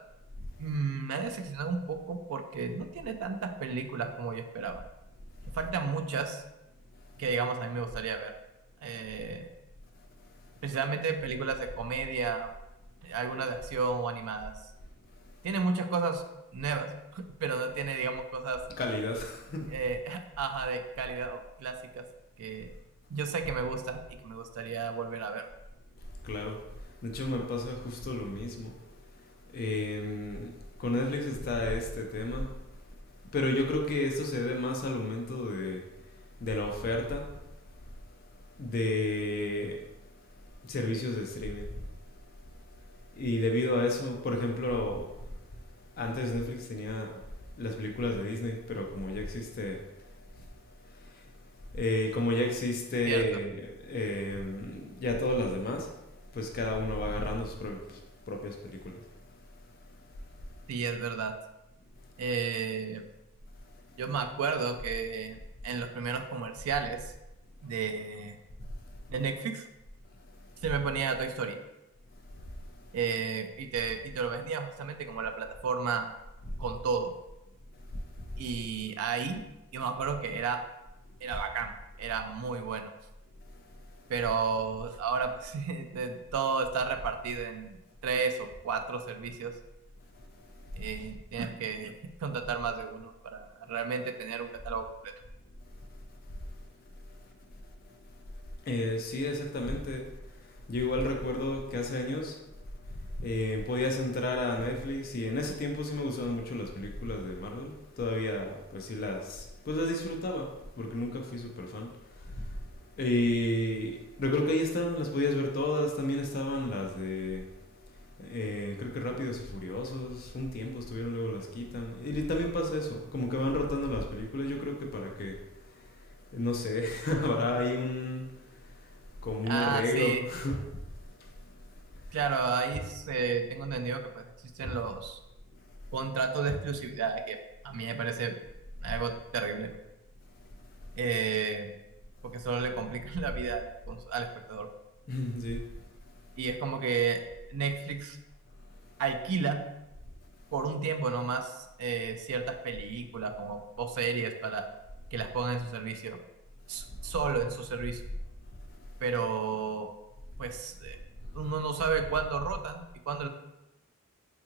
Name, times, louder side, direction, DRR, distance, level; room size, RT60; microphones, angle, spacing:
voice 1, 0.6-4.8 5.4-6.4 7.2-8.3 8.8-9.5 10.6-12.5 13.0-14.5 15.4-16.2 16.5-18.6 19.7-22.0 22.4-22.7 23.1-25.4 53.1-53.3 60.7-61.3 62.2-63.1 64.0-65.4 65.6-67.0 67.6-68.4 69.1-69.7 70.6-71.6 72.9-76.1 76.6-77.1 78.4-79.4 79.7-80.6 81.2-81.7 82.0-82.9 84.1-89.5 90.8-91.9 92.2-95.1 129.4-130.3 132.1-134.2 134.6-135.2 135.9-137.4 137.6-138.3 138.8-139.7 140.9-141.7 142.2-144.7 146.4-147.2 147.5-148.2 149.0-149.6 150.5-154.7 155.1-156.2 156.7-158.0 159.0-160.0 160.4-161.0 161.3-163.3, right 5 dB, 75° right, 7 dB, 0.3 m, -32 dB
voice 2, 18.8-19.7 26.2-28.7 29.5-32.5 33.3-35.9 36.4-37.3 38.6-39.8 40.6-41.8 43.1-45.3 46.0-47.2 47.6-50.6 50.9-51.2 51.7-56.0 56.3-59.0 72.3-72.7 78.2-78.3 90.2-90.7 97.9-98.0 98.6-100.1 100.4-102.4 102.9-112.5 113.0-117.6 118.2-125.4 125.7-125.9 126.3-130.8 131.2-131.3 145.1-145.7 157.0-157.1, left 1 dB, 40° left, 2 dB, 0.3 m, -32 dB
sound 1, 130.5-130.8 132.7-133.0 133.3-133.4 134.6-134.9 136.5-136.8, right 1 dB, 5° left, 1.4 m, -39 dB
3.6 x 2.4 x 2.9 m, 0.96 s
head